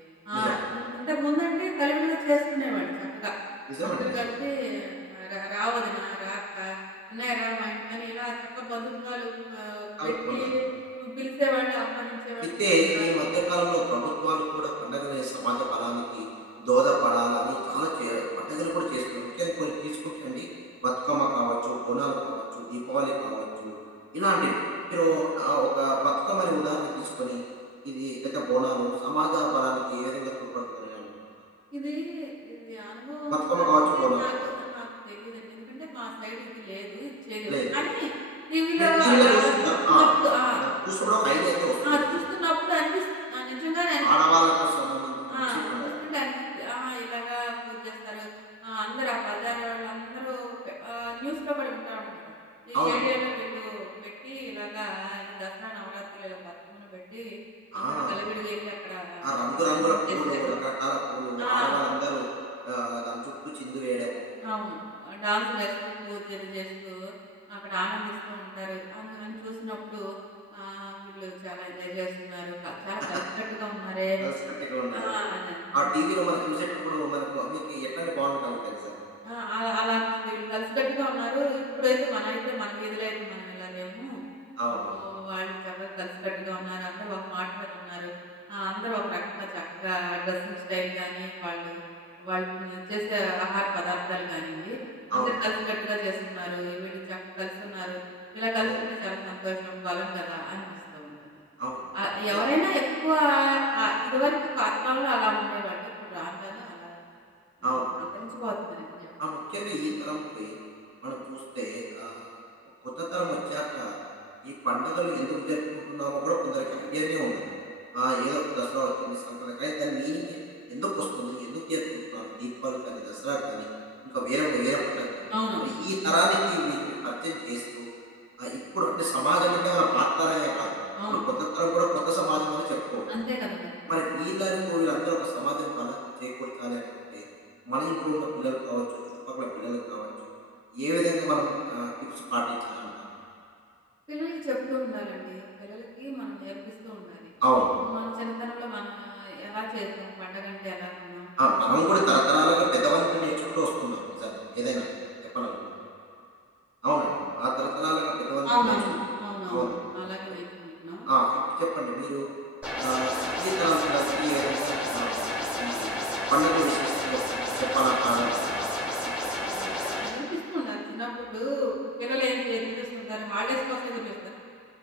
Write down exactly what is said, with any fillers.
ఆ! నిజం. ఇంతకుముందంటే కలివిడిగా చేసుకునేవాళ్ళు చక్కగా. అందరూ నిజమండి. నిజం. కలిసి ర రా వదిన, రా అక్క, అన్నయ్య రా మా ఇంటికని ఇలా చక్కగా బంధుత్వాలు ఆహ్, పెట్టి కలుపుకున్నారు. పిలిసేవాళ్ళు, ఆహ్వానించేవాళ్ళు అయితే ఈ చక్కగా. మధ్య కాలంలో ప్రభుత్వాలు కూడా పండగని సమాజ బలానికి దోహదపడాలని చాలా చే పండుగలు కూడా చేస్తున్నాయి. ముఖ్యంగా కొన్ని తీసుకుంటండి బతుకమ్మ కావచ్చు, బోనాలు కావచ్చు, దీపావళి కావచ్చు, ఇలాంటివి. మీరు ఆహ్, ఒక బతుకమ్మని ఉదాహరణ తీసుకొని ఇది లేదా బోనాలు సమాజ బలానికి ఏ విధంగా తోడ్పడుతున్నాయని అనుకుంటున్నారు? ఇది, ఇది అనుభవం బతుకమ్మ కావచ్చు, అంటే బోనాలు నాకు కావచ్చు. నాకు తెలీదండి. ఎందుకంటే మా సైడ్ ఇది లేదు. ఇది చేయలేదు. లేదు. కానీ టీవీలో మీరు టీవీలో అలా చూస్తున్నారు. ఆ! చూస్తున్నప్పుడు ఆ! చూసినప్పుడు ఒక ఐడియా అయితే ఆ! వస్తుంది. చూస్తున్నప్పుడు అనిపిస్తుంది. ఆ! నిజంగానే అనిపిస్తుంది. ఆడవాళ్ళకు ఆ! సంబంధించి పండగ. చూస్తుంటే అనిపిస్తది. ఆ! ఇలాగా పూజ చేస్తారు. ఆ! అందరూ ఆ బజార్ వాళ్ళందరూ ఆహ్, న్యూస్‌లో కూడా వింటా ఉంటాం. ఈ అవును. ఏరియాలో వీళ్ళు పెట్టి ఇలాగా దసరా నవరాత్రులు ఇలా బతుకమ్మలు పెట్టి అందరూ ఆ! కలివిడిగా ఎళ్లి అక్కడ ఆ రంగు రంగుల పూలు, చేశారు. రకరకాల పూలు ఆ! ఆడవాళ్ళందరూ ఆహ్, దాని చుట్టూ చిందు వేయడం. అవును. డాన్సులేస్తూ, పూజలు చేస్తూ అక్కడ ఆనందిస్తూ ఉంటారు. అందుకని చూసినప్పుడు ఆహ్, వీళ్ళు చాలా ఎంజాయ్ చేస్తున్నారు. క చాలా కలిసికట్టుగా ఉన్నారే. కలిసికట్టుగా ఆ! ఉన్నారు. అని ఆ అనిపిస్తుంది. టీవీలో మనం చూసేటప్పుడు మనకు మీకు ఎట్లాంటి భావన కలుగుతాయి నిజంగా? ఆ! అలా అలా వీళ్ళు కలిసికట్టుగా ఉన్నారు. ఇప్పుడైతే మనమైతే మన వీధిలో అయితే మనం ఇలా లేము. అవును. ఓహ్! వాళ్ళు చక్కగా కలిసికట్టుగా ఉన్నారు. అందరూ ఒక మాట మీద ఉన్నారు. ఆ! అందరూ ఒక రకంగా చక్కగా డ్రెస్సింగ్ స్టైల్ గాని, వాళ్ళు వాళ్ళు చేసే ఆహార పదార్థాలు గానియండి, అందరూ అవును. కలిసికట్టుగా చేసుకున్నారు. వీళ్ళు చక్కగా కలిసున్నారు. ఇలా కలిసుంటే చాలా సంతోషం, బలం కదా అనిపిస్తూ ఉంటుంది. అవును. ఆహ్, ఎవరైనా ఎక్కువ ఆహ్, ఇదివరకు పాతకాలంలో అలా ఉండేవాళ్ళు. ఇప్పుడు రాను రాను అలా అవును. అంతరించిపోతుందని ఆ! చెప్పాలి. ముఖ్యంగా ఈ తరంకి మనం చూస్తే ఆహ్, కొత్త తరం వచ్చాక ఈ పండుగలు ఎందుకు జరుపుకుంటున్నామో కూడా కొందరికి ఐడియానే ఉండదు. ఆ! ఏదో ఒక దసరా వచ్చింది, సంక్రాంతి కానీ దాని మీనింగ్ ఎందుకొస్తుంది? ఎందుకు జరుపుకుంటున్నారు? దీపావళి కానీ, దసరా కానీ, ఇంకా వేరే వేరే పండుగలు. అవును. మరి ఈ తరానికి వీటిని పరిచయం చేస్తూ ఆహ్, ఇప్పుడు అంటే సమాజం అంటే మన పాత తరమే కాదు. ఇప్పుడు అవును. కొత్త తరం కూడా కొత్త సమాజం అని చెప్పుకోవచ్చు. అంతే కదా మరి. మరి వీళ్ళని వీళ్ళందరూ ఒక సమాజం బలం చేకూర్చాలి అనుకుంటే, మన ఇంట్లో ఉన్న పిల్లలు కావచ్చు, చుట్టుపక్కల పిల్లలు కావచ్చు, ఏ విధంగా మనం ఆహ్, టిప్స్ పాటించాలంటారు? పిల్లలకి చెప్తూ ఉండాలండి. పిల్లలకి మనం నేర్పిస్తూ ఉండాలి. అవును. మన చిన్నతనంలో మనం ఎలా చేసాం, పండగంటే ఎలా ఉన్నాం. ఆ! మనం కూడా తరతరాలుగా పెద్దవాళ్ళ నుండి నేర్చుకుంటూ వస్తున్నాం నిజంగా. ఏదైనా చెప్పాలనుకుంటే. అవునండి. ఆ తరతరాలుగా పెద్దవాళ్ళ నుండి అవునవును. నేర్చుకుంటున్నాం. అవునవును. అవును. అలాగే నేర్చుకుంటున్నాం. ఆ! ఇప్పుడు చెప్పండి మీరు ఆహ్, ఈ తరం పిల్లలకి ఏ విధంగా ఆహ్, ఈ పండుగ విశేషతలు చెప్పాలంటారు? నేర్పిస్తూ ఉండాలి. చిన్నప్పుడు పిల్లలు ఏం ఎదురు చూస్తుంటారు, హాలిడేస్ కోసం ఎదురు చూస్తారు.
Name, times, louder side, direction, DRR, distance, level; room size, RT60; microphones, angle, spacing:
voice 1, 0.2-3.3 3.8-6.8 7.1-10.6 11.0-12.5 12.9-13.1 31.7-33.7 34.0-38.1 38.5-39.5 39.9-40.6 41.8-44.1 45.3-48.3 48.6-52.2 52.7-57.4 57.7-59.4 59.8-60.5 61.4-61.8 64.4-67.1 67.5-70.2 70.5-74.2 74.9-75.8 79.2-84.2 84.7-88.1 88.5-91.8 92.2-94.8 95.1-98.0 98.3-100.7 100.9-101.4 101.9-107.0 107.6-107.7 108.0-109.1 125.3-125.7 131.0-131.2 133.1-134.0 144.1-147.3 147.8-151.3 158.4-161.1 169.5-174.3, equal, 25° right, -7 dB, 3.9 m, -31 dB
voice 2, 10.0-10.5 12.4-16.3 16.6-20.5 20.8-23.8 24.1-24.6 24.9-27.4 27.8-31.1 33.3-34.5 37.5-37.7 38.8-40.1 40.6-42.0 44.0-45.9 52.7-53.0 57.7-58.2 59.2-62.3 62.6-64.3 74.2-74.3 74.6-75.2 75.7-79.0 84.6-85.0 95.1-95.3 98.6-98.8 101.6-101.8 107.6-107.9 109.2-110.6 111.0-112.4 112.8-114.0 114.4-117.4 117.9-120.4 120.7-123.7 124.0-125.3 125.6-127.9 128.4-130.7 131.1-133.1 133.9-137.2 137.7-138.9 139.3-140.1 140.7-142.9 147.4-147.7 151.4-154.9 155.2-155.7 156.8-158.7 159.5-159.8 160.3-160.4 161.0-162.3 162.8-165.9 166.3-168.6, right 2 dB, 70° right, -5 dB, 3.1 m, -27 dB
sound 1, 162.6-170.1, left 1 dB, 10° right, 2.3 m, -31 dB
28.0 x 11.0 x 2.4 m, 2.3 s
head